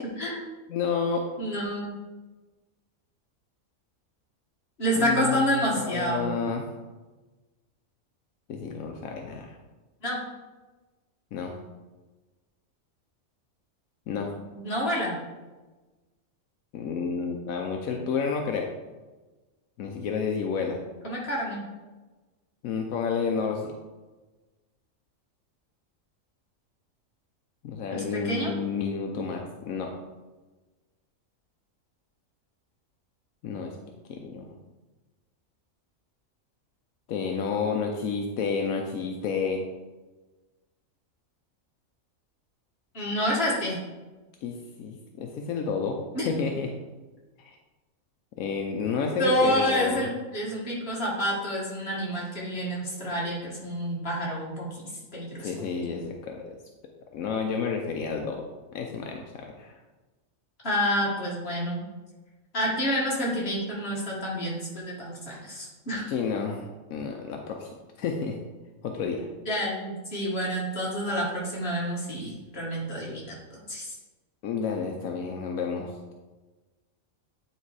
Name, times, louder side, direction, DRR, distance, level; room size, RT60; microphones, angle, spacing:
voice 1, 0.7-1.2 4.9-6.7 8.5-9.6 11.3-11.5 14.1-14.3 16.7-18.6 19.8-20.8 22.6-23.7 27.6-29.9 33.4-33.7 34.1-34.5 37.1-39.6 44.4-46.0 46.2-46.7 47.4-47.6 48.4-50.1 55.4-56.6 57.1-58.5 58.7-59.8 66.1-68.4 68.8-69.3 74.4-76.1, left 5 dB, 85° left, 2 dB, 1.1 m, -30 dB
voice 2, 1.4-1.9 4.8-6.3 10.0-10.2 14.5-15.2 21.0-21.6 27.9-28.5 42.9-43.8 46.1-46.3 49.2-54.8 55.1-55.9 60.6-61.8 62.5-66.1 69.5-73.9, equal, 50° left, -4 dB, 2.1 m, -28 dB
9.3 x 3.3 x 4.7 m, 1.2 s
omnidirectional pair, 1.4 m